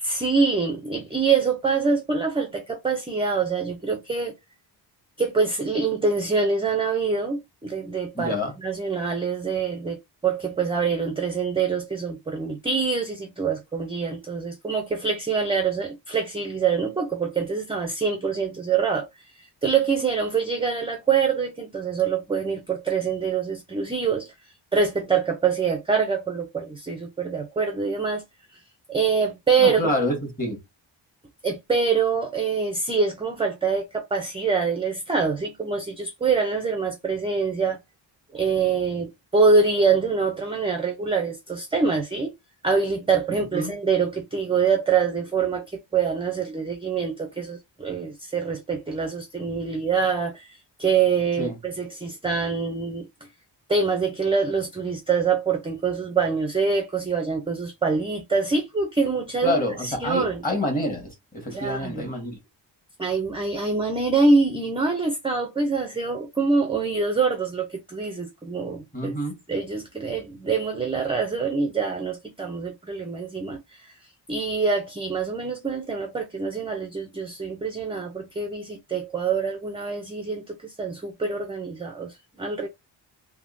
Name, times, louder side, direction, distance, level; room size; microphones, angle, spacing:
voice 1, 0.0-4.3 5.2-10.0 10.2-19.1 19.6-24.3 24.7-28.2 28.9-29.9 31.4-37.8 38.3-42.3 42.6-53.1 53.7-60.4 61.5-62.1 63.0-69.2 69.5-74.0 74.3-82.7, right 5 dB, 15° right, 0.5 m, -25 dB
voice 2, 8.1-8.5 29.6-30.6 43.5-43.7 51.4-51.6 59.4-62.4 68.9-69.4, left 1 dB, 20° left, 1.5 m, -27 dB
3.5 x 2.7 x 2.6 m
wide cardioid pair, 165°, 44 cm